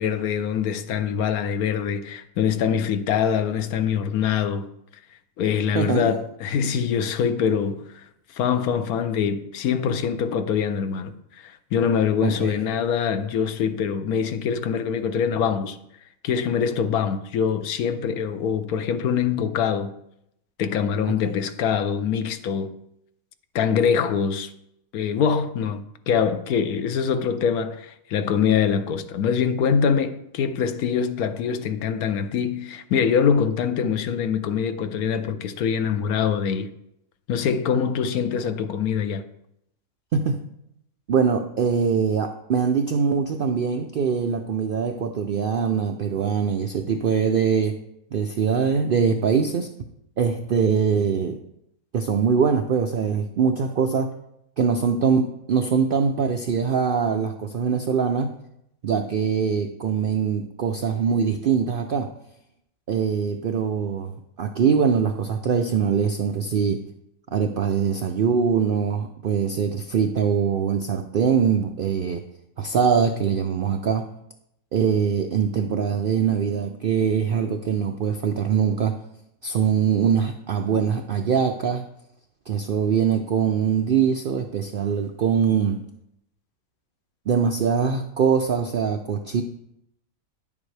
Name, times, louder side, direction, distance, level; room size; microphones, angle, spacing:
voice 1, 0.0-4.7 5.4-7.8 8.3-15.8 16.2-19.9 20.6-22.7 23.5-24.5 24.9-36.7 37.3-39.2, left 7 dB, 85° left, 1.2 m, -24 dB
voice 2, 5.7-6.1 12.2-12.5 21.3-21.4 40.1-40.4 41.1-47.8 48.1-49.7 50.2-51.4 51.9-54.1 54.6-58.3 58.8-62.1 62.9-64.1 64.4-66.8 67.3-72.2 72.6-74.1 74.7-79.0 79.4-81.8 82.5-85.8 87.3-89.4, right 6 dB, 70° right, 0.5 m, -23 dB
10.5 x 7.2 x 3.3 m
omnidirectional pair, 1.5 m